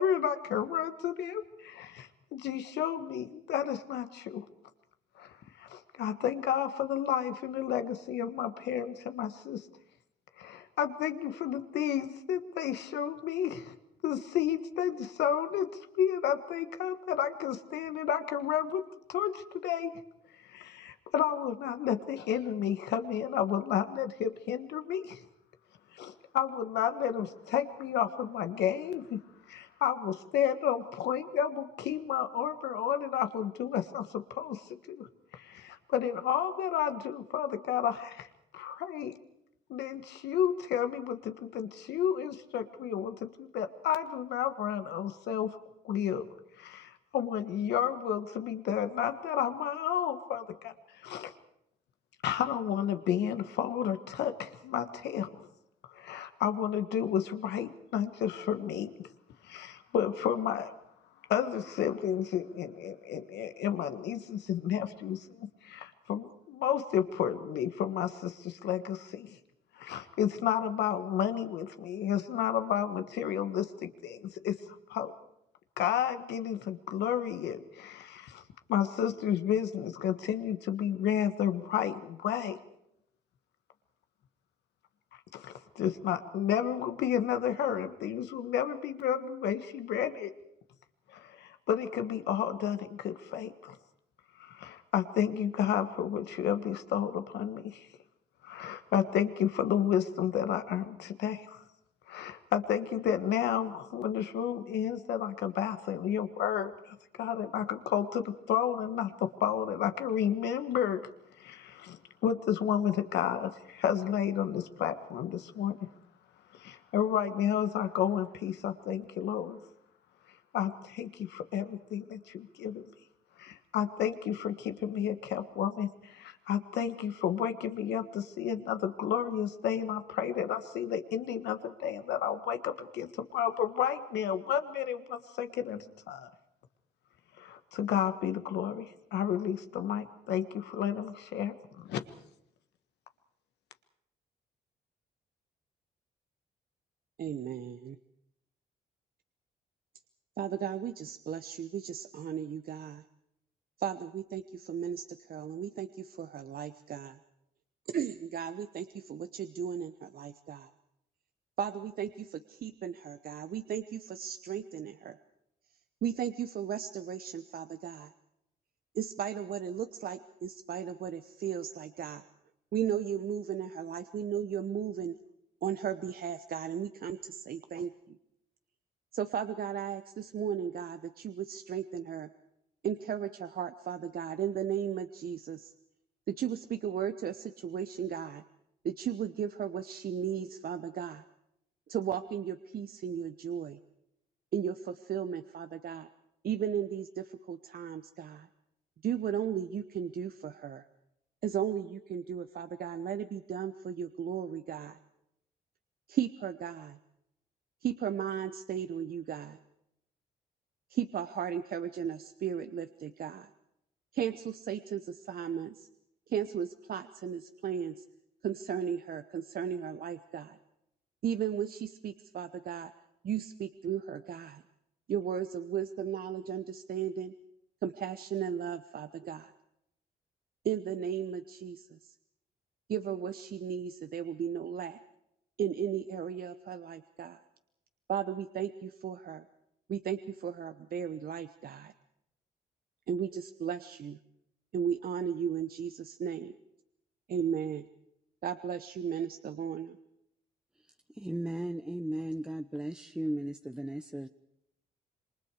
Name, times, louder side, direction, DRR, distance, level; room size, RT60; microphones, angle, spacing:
voice 1, 0.0-4.4 5.2-9.6 10.4-13.7 14.0-15.7 15.9-18.8 19.1-19.9 20.5-25.2 25.9-29.2 29.5-34.6 34.9-35.1 35.3-38.3 38.5-39.2 39.7-45.6 45.8-46.3 46.6-51.3 52.2-55.3 55.9-59.1 59.4-60.7 61.3-69.4 69.8-74.5 74.9-75.1 75.8-78.4 78.7-82.6 85.3-90.3 91.1-93.8 94.4-97.9 98.4-101.6 102.1-111.0 111.4-115.8 116.5-119.6 120.5-122.8 123.4-136.3 137.4-142.0, left 9 dB, 90° left, 8 dB, 1.6 m, -31 dB
voice 2, 147.2-148.0 150.4-153.0 153.8-157.2 157.9-160.7 161.6-165.2 166.0-168.1 168.9-172.2 172.7-175.2 175.6-178.2 179.1-182.3 182.8-185.7 186.3-188.4 188.8-191.2 191.9-193.8 194.5-196.1 196.4-198.5 199.0-200.8 201.4-205.0 206.1-207.0 207.8-209.6 210.9-213.5 214.1-215.9 216.3-218.0 218.4-220.6 221.2-222.9 223.2-224.6 225.1-227.3 227.8-229.5 230.6-232.1 232.9-235.0 235.6-237.4 238.1-239.4 239.9-241.9 243.1-244.2 244.7-246.5 247.3-247.9 248.4-250.0, right 8 dB, 60° right, 11 dB, 0.9 m, -35 dB
voice 3, 251.2-254.3, right 1 dB, 5° right, 8 dB, 0.9 m, -36 dB
27.5 x 23.5 x 4.9 m, 0.78 s
cardioid pair, 75°, 17 cm